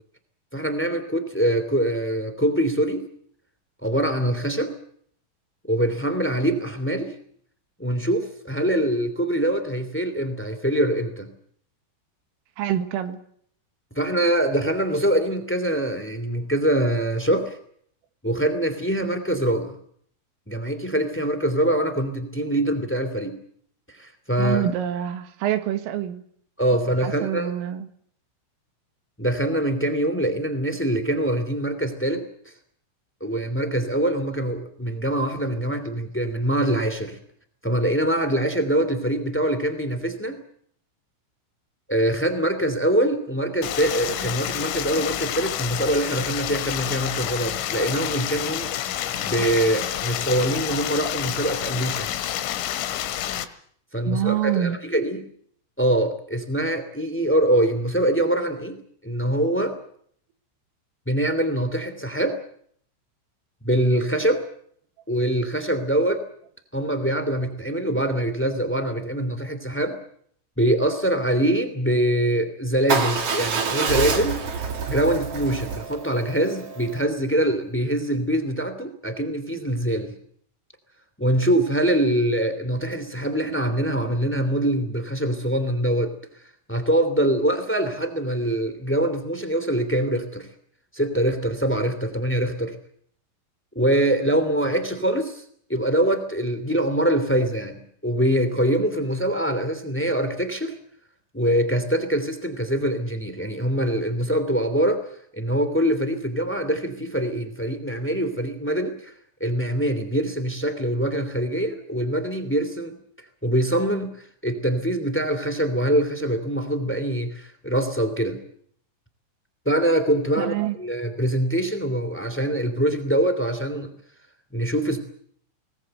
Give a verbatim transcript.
فاحنا بنعمل كوت آه كو- آه كوبري سوري، عباره عن الخشب، وبنحمل عليه باحمال، ونشوف هل الكوبري دوت هيفيل امتى، هيفيلير امتى. حلو، كمل. فاحنا دخلنا المسابقه دي من كذا يعني من كذا شهر، وخدنا فيها مركز رابع. جامعتي خدت فيها مركز رابع، وانا كنت التيم ليدر بتاع الفريق. ف واو، ده حاجة كويسة قوي. اه حاسة فدخلنا ان دخلنا من كام يوم، لقينا الناس اللي كانوا واخدين مركز ثالث ومركز اول هم كانوا من جامعه واحده، من جامعه من, من معهد العاشر. فما لقينا معهد العاشر دوت الفريق بتاعه اللي كان بينافسنا آه، خد مركز اول ومركز تا... آه، كان واخد مركز اول ومركز ثالث في المسابقه اللي احنا دخلنا فيها، خدنا فيها مركز رابع. لقيناهم من كام يوم ب- متصورين ان هم راحوا مسابقه في امريكا. فالمسابقه بتاعت واو. امريكا دي اه اسمها اي اي ار اي. المسابقه دي عباره عن ايه؟ ان هو بنعمل ناطحه سحاب بالخشب، والخشب دوت هما بعد ما بيتعمل وبعد ما بيتلزق وبعد ما بيتعمل ناطحه سحاب بيأثر عليه بزلازل، يعني ايه زلازل؟ جراوند موشن. بنحطه على جهاز بيتهز كده، بيهز البيز بتاعته اكن في زلزال، ونشوف هل ال- ناطحه السحاب اللي احنا عاملينها وعاملين لها موديلنج بالخشب الصغنن دوت هتفضل واقفه لحد ما الجراوند اوف موشن يوصل لكام ريختر؟ ستة ريختر، سبعة ريختر، ثمانية ريختر. ولو ما وقعتش خالص يبقى دوت ال- دي العماره الفايزه يعني. وبيقيموا في المسابقه على اساس ان هي اركتكشر وكاستاتيكال سيستم كسيفل انجينير. يعني هما ال- المسابقه بتبقى عباره ان هو كل فريق في الجامعه داخل فيه فريقين، فريق معماري وفريق مدني. المعماري بيرسم الشكل والواجهه الخارجيه، والمدني بيرسم وبيصمم التنفيذ بتاع الخشب، وهل الخشب هيكون محطوط بأي رصه وكده. فانا كنت بعمل تمام. برزنتيشن عشان البروجكت دوت، وعشان نشوف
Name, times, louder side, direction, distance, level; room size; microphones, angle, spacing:
voice 1, 0.5-3.1 3.8-4.7 5.7-7.1 7.8-11.3 13.9-17.6 18.2-19.8 20.5-23.4 23.9-24.7 26.6-27.5 29.2-32.5 33.2-37.2 37.6-40.4 41.9-48.7 49.0-52.1 53.9-55.2 55.8-58.8 59.0-59.8 61.0-62.4 63.6-64.5 65.1-66.2 66.7-70.0 70.6-74.4 74.9-80.1 81.2-86.2 86.7-90.5 90.9-92.8 93.7-95.4 95.7-100.7 101.3-105.1 105.3-109.1 109.4-113.0 113.4-118.4 119.6-123.9 124.5-125.0, right 1 dB, 5° left, 0.9 m, -24 dB
voice 2, 12.6-13.2 24.4-26.2 27.0-27.9 54.1-54.8 120.4-120.8, right 11 dB, 80° right, 4.3 m, -26 dB
Stream, 43.6-53.5, left 12 dB, 80° left, 4.0 m, -29 dB
Motorcycle / Engine starting / Idling, 72.9-77.0, right 5 dB, 40° right, 2.4 m, -27 dB
24.5 x 19.5 x 7.9 m
omnidirectional pair, 5.9 m